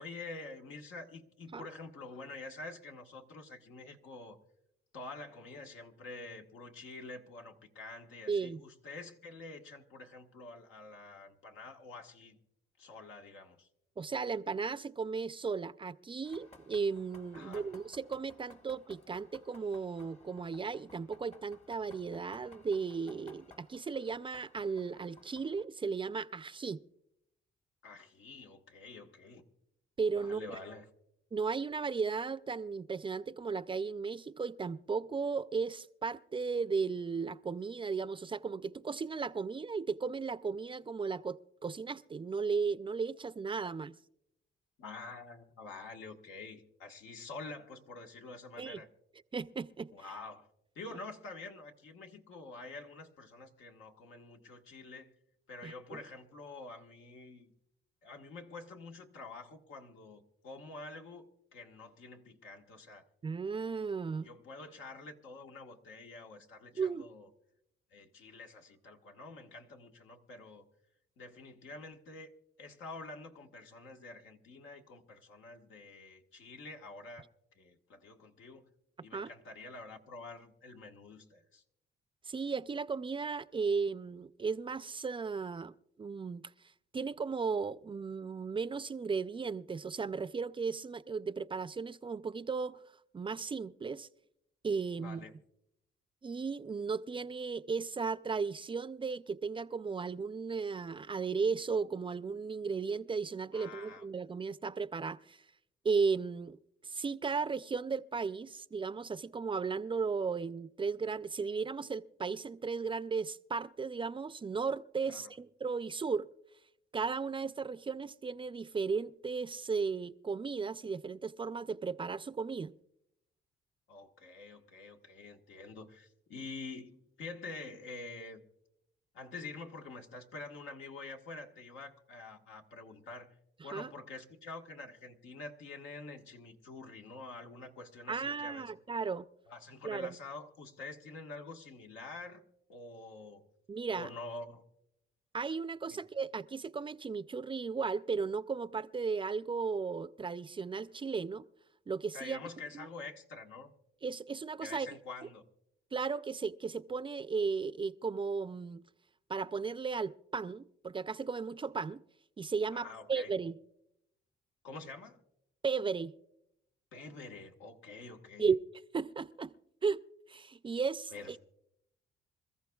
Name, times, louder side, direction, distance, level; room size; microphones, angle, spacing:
voice 1, 0.0-4.4 4.9-12.4 12.8-13.7 17.3-17.7 27.8-29.4 30.2-30.9 43.6-43.7 44.8-48.9 49.9-50.5 50.7-55.1 55.5-57.5 58.0-63.1 64.2-67.3 67.9-70.7 71.2-72.3 72.6-77.3 77.5-78.7 79.0-81.6 94.9-95.3 103.5-104.0 115.0-115.3 123.9-128.4 129.1-133.3 133.6-138.7 139.5-143.4 143.9-144.6 145.9-146.0 152.1-153.7 154.6-155.4 162.7-163.3 164.6-165.2 166.9-168.5 171.1-171.4, left 3 dB, 85° left, 1.5 m, -47 dB
voice 2, 8.3-8.6 14.0-26.8 30.0-30.4 31.3-44.0 48.6-48.8 49.3-49.9 55.6-56.0 63.2-64.3 66.8-67.1 79.1-79.3 82.3-86.5 86.9-92.8 93.1-94.1 94.6-95.3 96.2-105.4 105.8-116.3 116.9-122.7 133.6-133.9 138.1-139.3 139.8-140.2 143.7-144.1 145.3-151.5 151.9-152.4 152.7-152.9 154.0-154.9 155.9-158.8 159.3-162.0 162.4-163.5 165.6-166.1 168.4-168.6 168.9-169.5 169.8-170.0 170.3-171.4, right 5 dB, 25° right, 0.4 m, -35 dB
sound 1, 16.2-25.6, left 3 dB, 35° left, 1.3 m, -59 dB
26.5 x 14.5 x 2.3 m
cardioid pair, 90°, 20 cm